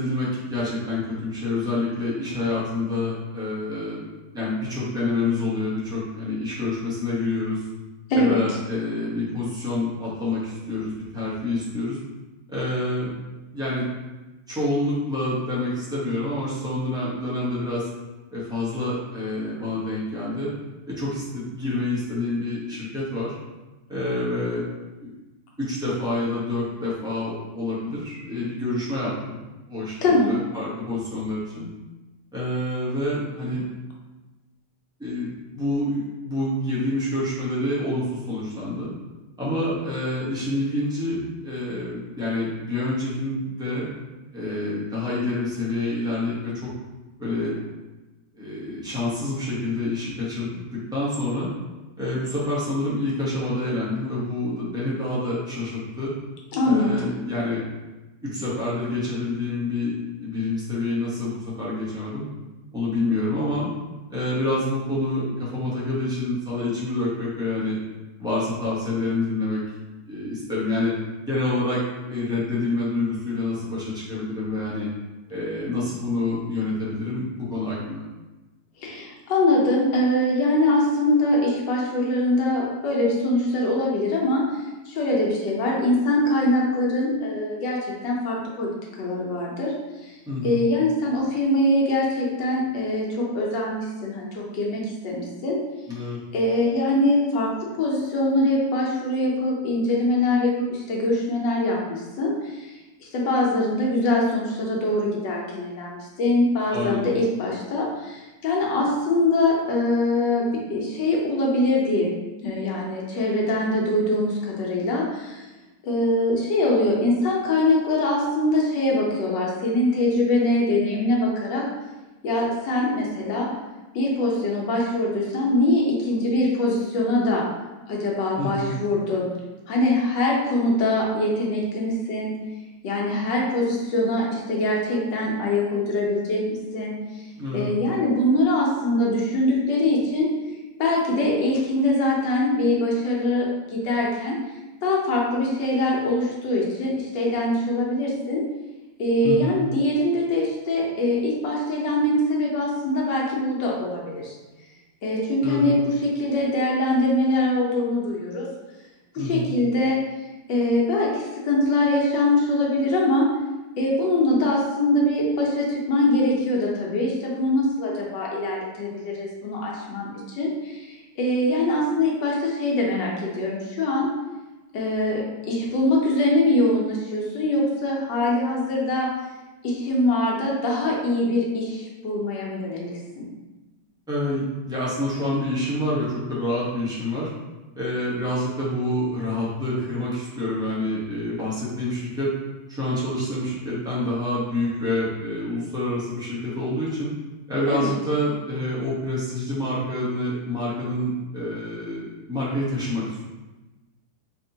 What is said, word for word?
vakit gerçekten kötü bir şey. Özellikle iş hayatında, eee, yani birçok denememiz oluyor, birçok, hani, iş görüşmesine giriyoruz ya da, Evet. eee, bir pozisyon atlamak istiyoruz, bir terfi istiyoruz. Eee, yani çoğunlukla demek istemiyorum ama son dönem dönemde biraz, eee, fazla, eee, bana denk geldi ve çok iste girmeyi istediğim bir şirket var, eee, ve üç defa ya da dört defa olabilir, eee, bir görüşme yaptım o şirkette Tamam. farklı pozisyonlar için. Eee, ve, hani, eee, bu bu girdiğim iş görüşmeleri olumsuz sonuçlandı. Ama, eee, işin ilginci, eee, yani bir öncekinde, eee, daha ileri bir seviyeye ilerleyip ve çok böyle, eee, şanssız bir şekilde işi kaçırdıktan sonra, eee, bu sefer sanırım ilk aşamada elendim ve bu d beni daha da şaşırttı. Eee, Anladım. yani üç seferde geçebildiğim bir birinci seviyeyi nasıl bu sefer geçemedim onu bilmiyorum ama, eee, biraz bu konu kafama takıldığı için sana içimi dökmek ve, hani, varsa tavsiyelerini dinlemek, eee, isterim. Yani genel olarak, eee, reddedilme duygusuyla nasıl başa çıkabilirim ve, hani, eee, nasıl bunu yönetebilirim bu konu hakkında? Anladım. Eee, yani, aslında iş başvurularında böyle bir sonuçlar olabilir ama şöyle de bir şey var. İnsan kaynakların, eee, gerçekten farklı politikaları vardır. Hı hı. Eee, yani, sen o firmaya gerçekten, eee, çok özenmişsin, hani, çok girmek istemişsin. Evet. Eee, yani, farklı pozisyonlara hep başvuru yapıp, incelemeler yapıp, işte, görüşmeler yapmışsın. İşte, bazılarında güzel sonuçlara doğru giderken elenmişsin, bazılarında Aynen. ilk başta. Yani, aslında, eee, bir şey olabilir diyeyim, eee, yani, çevreden de duyduğumuz kadarıyla, eee, şey oluyor, insan kaynakları aslında şeye bakıyorlar, senin tecrübene, deneyimine bakarak, ya, sen mesela bir pozisyona başvurduysan niye ikinci bir pozisyona da acaba Hı hı. başvurdun? Hani, her konuda yetenekli misin? Yani, her pozisyona, işte, gerçekten ayak uydurabilecek misin? Evet. Eee, yani, bunları aslında düşündükleri için belki de ilkinde zaten bir başarılı giderken daha farklı bir şeyler oluştuğu için, işte, elenmiş olabilirsin. Hı Eee, hı. yani, diğerinde de, işte, eee, ilk başta elenmenin sebebi aslında belki bu da olabilir. Eee, çünkü, Evet. hani, bu şekilde değerlendirmeler olduğunu duyuyoruz. Bu Hı hı. şekilde, eee, belki sıkıntılar yaşanmış olabilir ama, eee, bununla da aslında bir başa çıkman gerekiyor da tabii. İşte, bunu nasıl acaba ilerletebiliriz bunu aşman için? Eee, yani, aslında ilk başta şeyi de merak ediyorum. Şu an, eee, iş bulmak üzerine mi yoğunlaşıyorsun yoksa hâlihazırda işin var da daha iyi bir iş bulmaya mı yöneliksin? Eee, ya, aslında şu an bir işim var ve çok da rahat bir işim var. Eee, birazcık da bu rahatlığı kırmak istiyorum. Yani, eee, bahsettiğim şirket şu an çalıştığım şirketten daha büyük ve, eee, uluslararası bir şirket olduğu için, ya, birazcık Evet. da, eee, o prestijli markanı markanın, eee, markayı taşımak istiyorum.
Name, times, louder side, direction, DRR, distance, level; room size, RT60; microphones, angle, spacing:
voice 1, 0.0-7.6 8.1-12.0 12.5-13.1 13.5-13.9 14.5-17.9 18.3-20.5 20.9-23.4 23.9-24.6 25.0-25.1 25.6-29.4 29.7-30.0 30.3-31.7 32.3-33.7 35.0-38.9 39.4-43.9 44.3-46.7 47.2-47.6 48.3-51.5 52.0-56.1 56.6-57.7 58.2-59.9 60.2-62.2 62.7-63.7 64.1-67.8 68.2-69.6 70.1-70.9 71.3-74.9 75.3-78.0 90.3-90.6 95.9-96.2 106.7-107.0 128.4-128.7 137.4-137.7 149.2-149.5 155.4-155.7 159.2-159.5 184.1-187.3 187.7-192.3 192.7-197.1 197.5-203.2, left 2 dB, 5° right, -8 dB, 0.5 m, -27 dB
voice 2, 30.0-30.4 56.5-57.1 78.8-84.4 84.9-88.7 89.0-89.7 90.0-90.1 90.4-95.6 96.3-102.7 103.0-112.1 112.4-115.5 115.8-121.6 122.2-123.5 123.9-127.5 127.9-129.3 129.7-132.3 132.8-137.2 137.5-140.3 140.8-144.4 144.8-148.4 149.0-154.4 155.0-158.5 159.1-160.0 160.5-163.3 163.8-174.1 174.7-179.1 179.6-182.9 183.2-183.3 197.7-197.9, left 1 dB, 80° left, -3 dB, 1.5 m, -23 dB
4.3 x 2.8 x 2.8 m, 1.1 s
omnidirectional pair, 1.9 m